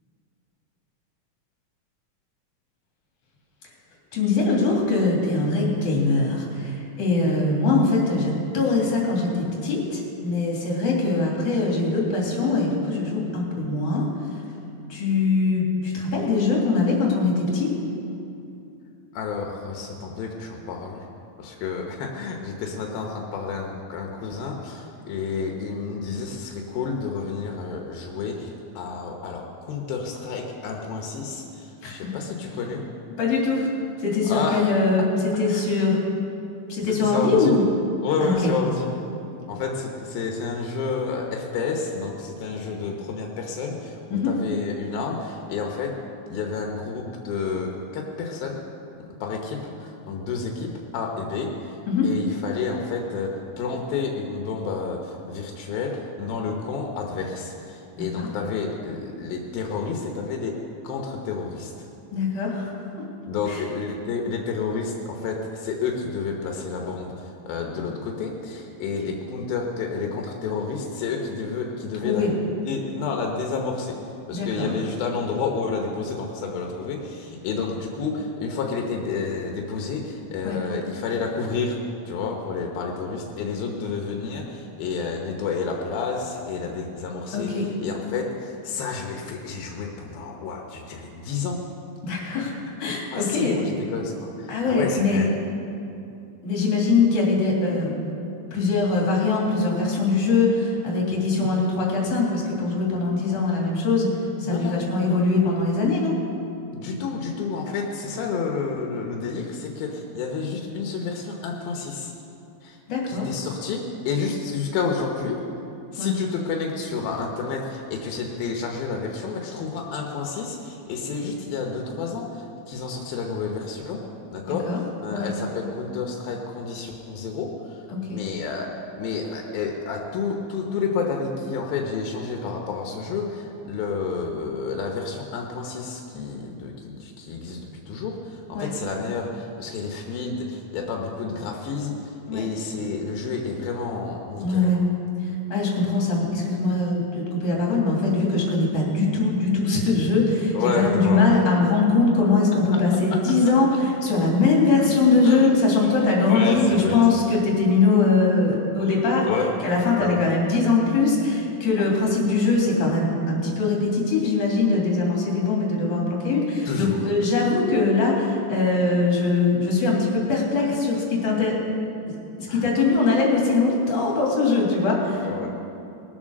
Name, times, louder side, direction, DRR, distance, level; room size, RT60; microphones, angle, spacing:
voice 1, 4.1-14.1 14.9-17.7 31.8-32.1 33.2-33.7 34.0-35.0 35.4-36.0 36.7-37.6 38.2-38.5 44.1-44.3 51.9-52.1 58.0-58.3 62.1-62.7 63.5-63.6 72.1-72.3 74.3-74.7 80.4-80.6 87.3-87.6 92.0-93.6 94.5-95.2 96.4-98.0 98.5-104.1 104.4-106.1 112.9-113.3 116.0-116.1 124.7-124.8 125.1-125.3 127.9-128.2 138.5-138.7 142.3-142.5 144.4-144.8 145.2-159.3 159.6-171.6 172.4-175.5, left 3 dB, 60° left, -3 dB, 4.0 m, -22 dB
voice 2, 19.1-21.1 21.4-32.8 34.2-34.7 35.5-35.7 36.8-37.5 38.0-38.9 39.5-45.9 46.3-48.6 49.2-60.6 60.8-61.9 63.3-72.3 72.6-73.9 74.3-81.8 82.1-91.6 93.1-95.3 104.4-104.8 105.1-105.2 106.7-112.1 112.6-112.8 113.1-115.4 115.9-124.0 124.3-124.7 125.0-128.7 129.0-144.7 150.5-151.4 155.2-155.5 156.3-157.2 158.8-159.5 160.0-160.2 161.8-161.9 166.7-167.0 172.5-172.6 175.2-175.5, left 5 dB, 90° left, 1 dB, 2.9 m, -30 dB
20.5 x 7.4 x 6.5 m, 2.7 s
omnidirectional pair, 4.1 m